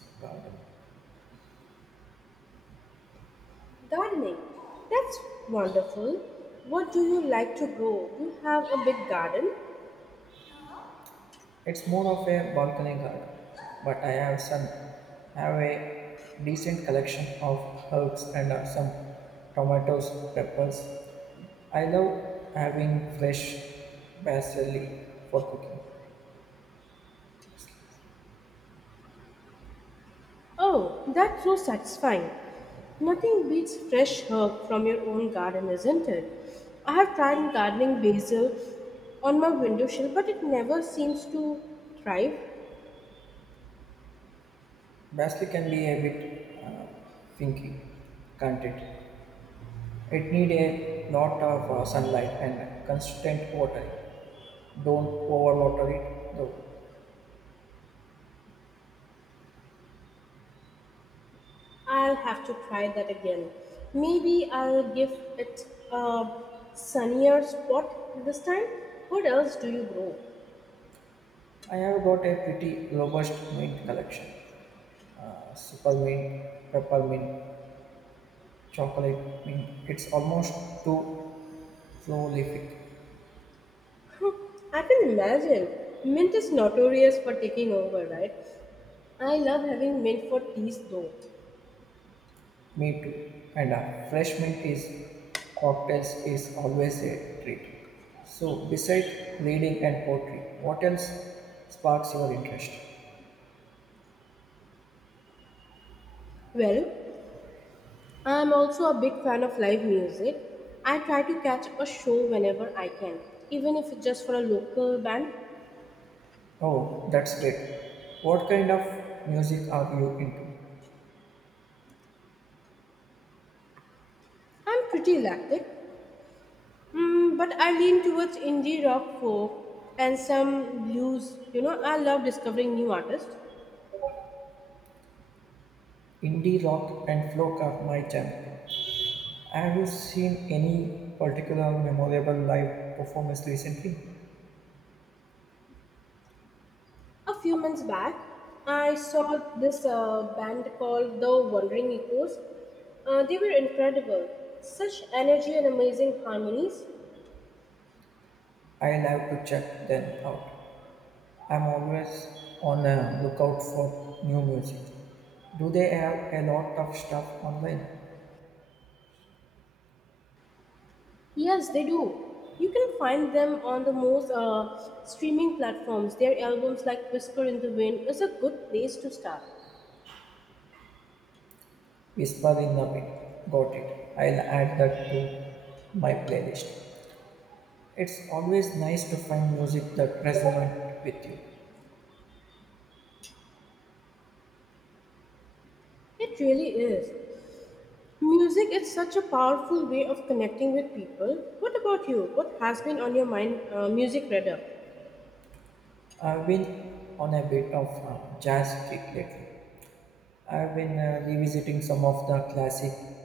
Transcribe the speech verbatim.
Gardening. That's wonderful. What do you like to grow? You have a big garden? It's more of a balcony garden, but I have some have a decent collection of herbs and uh, some tomatoes, peppers. I love having fresh basil for cooking. Oh, that's so satisfying. Nothing beats fresh herb from your own garden, isn't it? I have tried gardening basil on my windowsill, but it never seems to thrive. Basil can be a bit uh, finky, can't it? It need a lot of uh, sunlight and constant watering. Don't overwater it though. I'll have to try that again. Maybe I'll give it a sunnier spot this time. What else do you grow? I have got a pretty robust mint collection. Uh, super mint, peppermint, chocolate mint. It's almost too prolific. I can imagine. Mint is notorious for taking over, right? I love having mint for teas though. Me too. And uh, fresh mint is cocktails is always a treat. So besides reading and poetry, what else sparks your interest? Well, I'm also a big fan of live music. I try to catch a show whenever I can, even if it's just for a local band. Oh, that's great. What kind of music are you into? I'm pretty eclectic, mm, but I lean towards indie rock, folk, and some blues. You know, I love discovering new artists. Indie rock and folk are my jam. Have you seen any particular memorable live performance recently? A few months back, I saw this uh, band called The Wandering Echoes. Uh, they were incredible. Such energy and amazing harmonies. I'll have to check them out. I'm always on a lookout for new music. Do they have a lot of stuff online? Yes, they do. You can find them on the most uh, streaming platforms. Their albums like Whisper in the Wind is a good place to start. Whisper in the Wind. Got it. I'll add that to my playlist. It's always nice to find music that resonates with you. It really is. Music is such a powerful way of connecting with people. What about you? What has been on your mind, uh, music radar? I've been on a bit of a jazz kick lately. I've been uh, revisiting some of the classic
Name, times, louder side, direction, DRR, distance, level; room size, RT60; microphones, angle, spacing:
voice 1, 0.2-0.6 10.4-10.5 11.7-13.2 13.8-14.7 15.3-15.8 16.4-17.6 17.9-18.9 19.5-20.9 21.7-22.2 22.5-23.6 24.2-24.9 25.3-25.6 45.1-46.1 46.6-46.9 47.4-47.7 48.4-48.7 49.6-53.9 54.8-56.0 56.3-56.5 71.7-74.3 75.2-76.2 76.7-77.3 78.7-79.2 79.4-80.5 80.8-81.1 82.1-82.6 92.8-93.2 93.6-94.9 95.6-97.6 98.2-101.1 101.8-102.7 116.6-117.6 117.8-118.9 119.3-120.5 133.9-134.3 136.2-138.3 138.7-140.9 141.2-143.9 158.8-160.4 161.4-163.9 164.2-164.8 165.5-167.9 180.1-180.2 182.2-183.1 183.5-183.8 184.2-185.3 185.9-186.7 188.0-190.7 191.0-191.4 206.2-206.7 207.2-209.3 210.5-212.9, right 8 dB, 80° right, 5 dB, 0.4 m, -28 dB
voice 2, 3.9-4.4 4.9-5.2 5.5-6.2 6.6-9.5 30.6-32.3 33.0-36.3 36.8-38.5 39.2-41.6 42.1-42.3 61.9-63.5 63.9-65.1 65.4-65.5 65.9-66.3 66.9-67.9 68.1-68.7 69.1-70.2 84.2-84.3 84.7-85.7 86.0-88.3 89.2-91.1 95.3-95.4 106.5-106.9 108.2-110.4 110.8-113.2 113.5-115.3 124.7-125.6 126.9-129.5 130.0-133.2 147.3-148.2 148.7-152.3 153.1-154.3 154.8-156.7 171.4-172.2 172.6-174.7 175.2-179.0 179.2-179.4 196.2-197.0 198.2-204.6, left 1 dB, 10° left, 10 dB, 0.4 m, -26 dB
sound 1, 4.5-4.9 5.6-5.8 6.8-7.3 8.6-9.1 9.5-9.6 10.4-10.9 11.8-12.7 13.5-13.9, left 3 dB, 55° left, 3.1 m, -43 dB
16.0 x 11.0 x 3.5 m, 2.4 s
cardioid pair, 90°, 0 cm